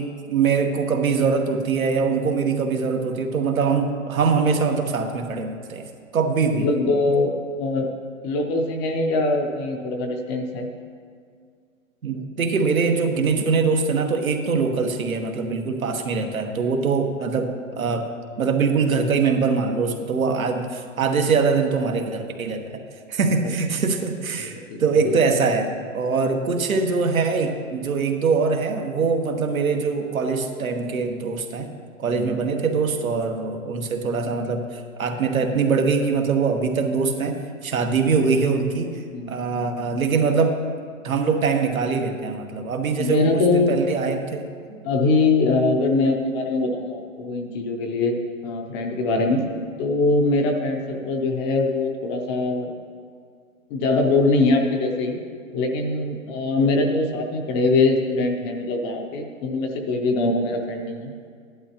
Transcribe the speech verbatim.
मेरे को कभी ज़रूरत होती है या उनको मेरी कभी ज़रूरत होती है, तो मतलब हम हम हमेशा मतलब साथ में खड़े होते हैं कभी भी। मतलब वो लोगों से है या कहीं थोड़ा सा डिस्टेंस है? देखिए मेरे जो गिने चुने दोस्त है ना, तो एक तो लोकल से ही है, मतलब बिल्कुल पास में रहता है, तो वो तो मतलब अ, मतलब बिल्कुल घर का ही मेंबर मान लो उसको, तो वो आध, आधे से ज़्यादा दिन तो हमारे घर पे ही रहता है। तो एक तो ऐसा है, और कुछ जो है, जो एक दो और है, वो मतलब मेरे जो कॉलेज टाइम के दोस्त हैं, कॉलेज में बने थे दोस्त, और उनसे थोड़ा सा मतलब आत्मीयता इतनी बढ़ गई कि मतलब वो अभी तक दोस्त हैं, शादी भी हो गई है उनकी। अ, लेकिन मतलब हम लोग टाइम निकाल ही लेते हैं, मतलब अभी जैसे वो मेरा कुछ तो दिन पहले आए थे। अभी अ, अगर मैं अपने बारे में बताऊँ आपको इन चीज़ों के लिए, फ्रेंड के बारे में, तो मेरा फ्रेंड सर्कल जो है वो थोड़ा सा ज़्यादा ब्रॉड नहीं है आपके जैसे ही। लेकिन अ, मेरा जो साथ में पढ़े हुए स्टूडेंट हैं मतलब गांव के, उनमें से कोई भी गांव का मेरा फ्रेंड नहीं है।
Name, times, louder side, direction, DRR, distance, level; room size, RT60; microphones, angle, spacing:
voice 1, 0.0-5.8 6.1-6.7 12.0-18.1 18.4-22.6 23.1-31.7 32.0-37.4 37.6-38.9 39.3-40.6 41.0-44.5, right 5 dB, 90° right, 4 dB, 1.4 m, -23 dB
voice 2, 6.5-7.9 8.2-10.7 12.1-12.2 24.4-25.2 32.1-32.4 39.1-39.3 43.0-43.8 44.7-49.4 49.8-52.8 53.7-55.2 55.5-61.1, left 3 dB, 20° left, 3 dB, 0.5 m, -22 dB
13.5 x 11.5 x 2.9 m, 2.1 s
hypercardioid pair, 140°, 40 cm